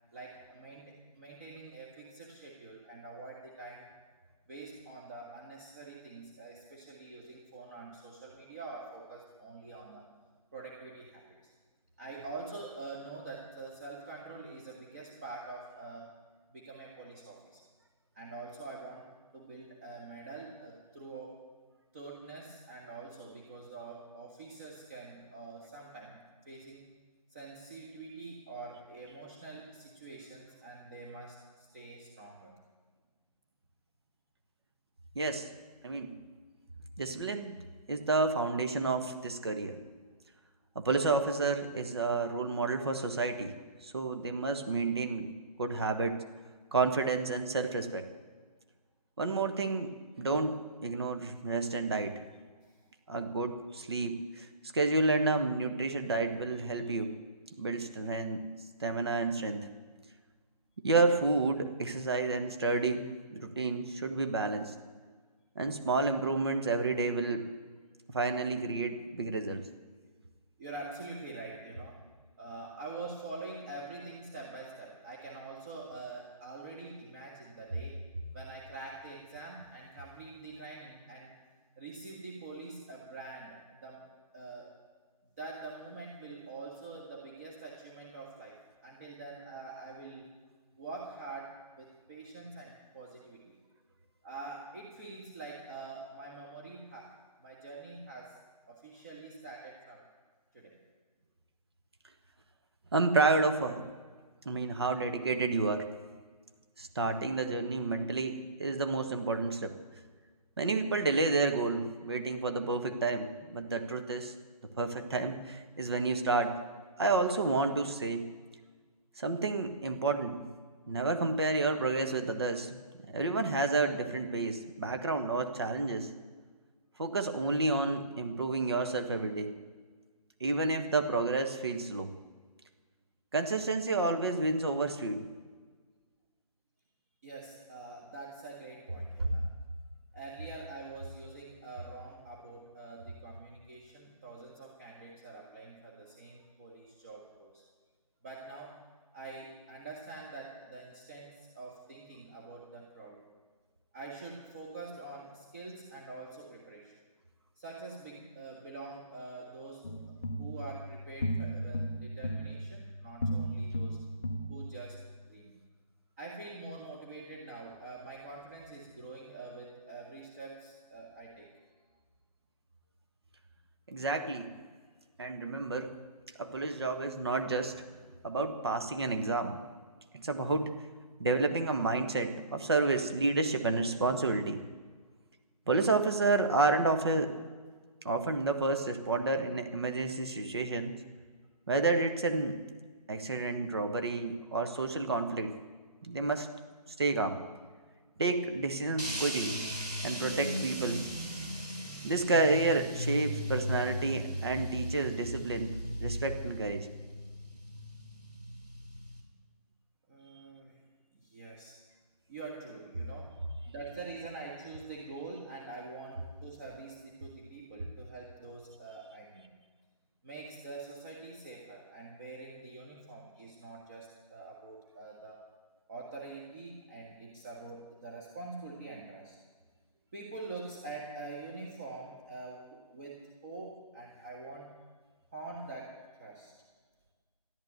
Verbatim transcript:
like main, maintaining a fixed schedule and avoid the time based on the unnecessary things, uh, especially using phone and social media or focused only on the productivity habits. I also uh, know that the self-control is the biggest part of uh, become a police officer, and also I want to build a medal uh, through thoughtness, and also because the officers can uh, sometimes facing sensitivity or emotional situations, and they must stay stronger. Yes, I mean, discipline is the foundation of this career. A police officer is a role model for society, so they must maintain good habits, confidence, and self respect. One more thing, don't ignore rest and diet. A good sleep schedule and a nutritious diet will help you build strength, stamina, and strength. Your food, exercise, and study routine should be balanced, and small improvements every day will finally create big results. You're absolutely right. You know, uh, I was following everything step by step. I can also uh, already imagine the day when I crack the exam and complete the training and receive the police uh, brand. The uh, that the moment will also the biggest achievement of life. Until then, uh, I will work hard with patience and positivity. Uh, it feels like uh, my memory, ha- my journey has officially started from today. I'm proud of uh, I mean how dedicated you are. Starting the journey mentally is the most important step. Many people delay their goal waiting for the perfect time, but the truth is the perfect time is when you start. I also want to say something important. Never compare your progress with others. Everyone has a different pace, background, or challenges. Focus only on improving yourself every day, even if the progress feels slow. Consistency always wins over speed. Yes, uh, that's a great point, you know. Earlier, I was using uh, wrong about uh, the communication. Thousands of candidates are applying for the same police job roles. But now I understand that the instance of thinking about the crowd, I should focus on skills and also preparation. Success be, uh, belong uh, those who are prepared for, with determination, not only those who just dream. I feel more motivated now. Uh, my confidence is growing uh, with every steps uh, I take. Exactly. And remember, a police job is not just about passing an exam, it's about developing a mindset of service, leadership, and responsibility. Police officers aren't often, often the first responder in emergency situations, whether it's an accident, robbery, or social conflict. They must stay calm, take decisions quickly, and protect people. This career shapes personality and teaches discipline, respect, and courage. Uh, yes, you are true. You know, that's the reason I choose the goal and I want to service the, to the people to help those uh, I meet. Makes the society safer, and wearing the uniform is not just uh, about uh, the authority, and it's about the responsibility and trust. People looks at a uniform uh, w- with hope, and I want haunt that trust.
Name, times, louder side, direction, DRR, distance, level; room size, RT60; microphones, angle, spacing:
voice 1, 0.1-3.9 4.5-10.1 10.5-11.5 12.0-16.1 16.5-17.6 18.1-21.4 21.9-26.8 27.3-32.5 52.5-52.8 70.6-72.0 72.4-78.0 78.3-81.3 81.8-84.0 84.3-84.7 85.4-90.3 90.8-93.5 94.2-97.1 97.4-98.4 98.7-100.0 100.5-100.7 137.2-139.5 140.1-147.6 148.2-148.8 149.1-153.2 153.9-156.9 157.6-159.9 160.4-164.0 164.5-165.5 166.2-171.5 210.1-210.8 211.1-211.8 212.3-213.3 213.7-219.5 220.2-225.4 225.9-229.4 230.1-234.8 235.3-236.5, right 3 dB, 25° right, -3 dB, 1.6 m, -45 dB
voice 2, 35.1-35.5 35.8-36.1 37.0-37.6 37.9-39.8 40.7-43.5 43.8-45.3 45.6-46.2 46.7-48.1 49.2-52.2 53.1-54.5 54.7-57.1 57.6-58.4 58.8-59.7 60.8-64.7 65.5-67.5 68.1-69.7 102.9-103.9 104.4-105.9 106.8-109.8 110.6-114.3 114.8-116.5 117.0-118.2 119.2-120.4 120.9-122.8 123.1-126.1 127.0-129.5 130.4-132.1 133.3-135.3 173.9-174.5 175.2-175.9 176.4-177.8 178.2-179.6 180.1-180.7 181.2-184.6 185.7-187.3 188.0-190.9 191.7-192.6 193.1-195.5 196.0-196.5 197.0-197.4 198.2-199.6 200.0-201.0 202.0-205.7 206.0-206.9, right 3 dB, 40° right, 6 dB, 1.3 m, -30 dB
sound 1, 159.8-165.1, equal, 20° left, 0.7 m, -36 dB
sound 2, 199.0-209.2, equal, 80° right, 3.7 m, -37 dB
14.0 x 11.0 x 8.0 m, 1.5 s
figure-of-eight pair, 160°, 20 cm